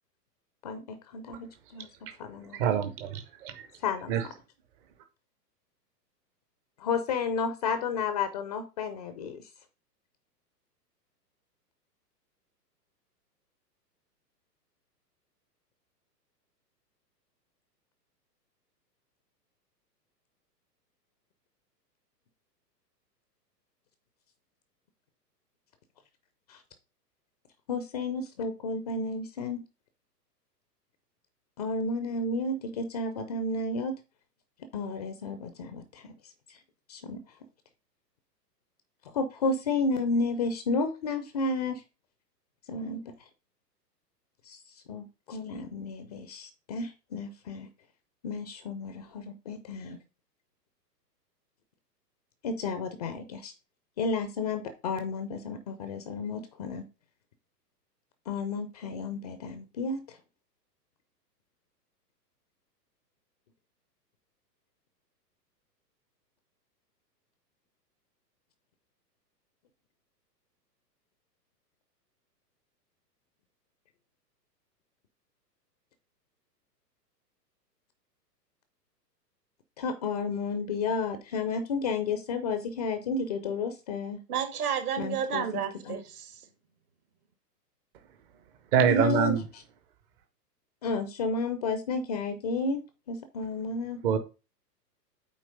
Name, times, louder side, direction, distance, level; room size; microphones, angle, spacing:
voice 1, 0.6-1.9 2.2-2.6 3.8-4.1 6.8-9.4 26.5-26.6 27.7-29.6 31.6-34.0 34.7-36.6 36.9-37.2 39.1-41.8 42.7-43.1 44.4-47.7 48.2-50.0 52.4-53.5 54.0-56.9 58.3-60.2 79.8-84.2 85.0-86.0 88.9-89.6 90.8-92.8 93.1-94.0, left 3 dB, 25° left, 0.4 m, -32 dB
voice 2, 2.5-3.7 4.1-4.3 88.7-89.4 94.0-94.2, right 8 dB, 35° right, 0.7 m, -25 dB
voice 3, 84.3-86.3, right 8 dB, 60° right, 1.8 m, -31 dB
8.4 x 2.9 x 5.0 m
figure-of-eight pair, 110°, 50 cm